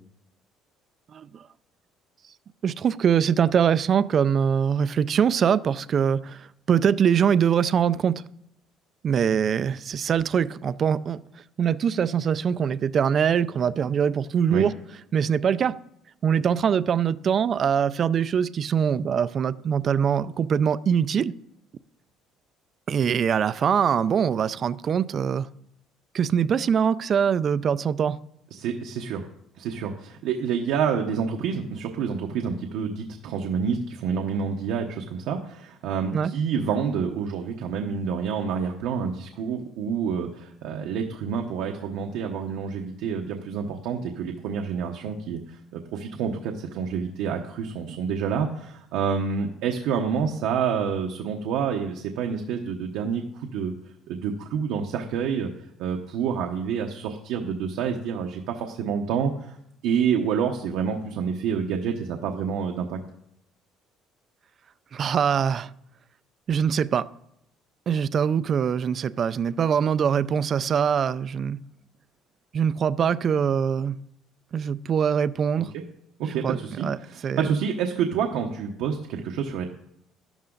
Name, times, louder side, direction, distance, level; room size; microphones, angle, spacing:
voice 1, 1.1-1.4 2.6-8.2 9.0-11.2 11.6-14.7 15.1-15.8 16.2-21.3 22.9-25.5 26.1-28.2 36.1-36.3 64.9-65.7 66.5-67.1 67.9-71.6 72.5-74.0 74.5-75.7 76.4-77.0 77.2-77.6, right 7 dB, 35° right, 0.4 m, -23 dB
voice 2, 28.5-29.3 29.6-53.7 54.1-55.5 55.8-59.6 59.8-63.0 75.6-75.8 76.2-79.6, right 6 dB, 80° right, 1.0 m, -28 dB
12.5 x 12.0 x 3.9 m
cardioid pair, 165°, 0 cm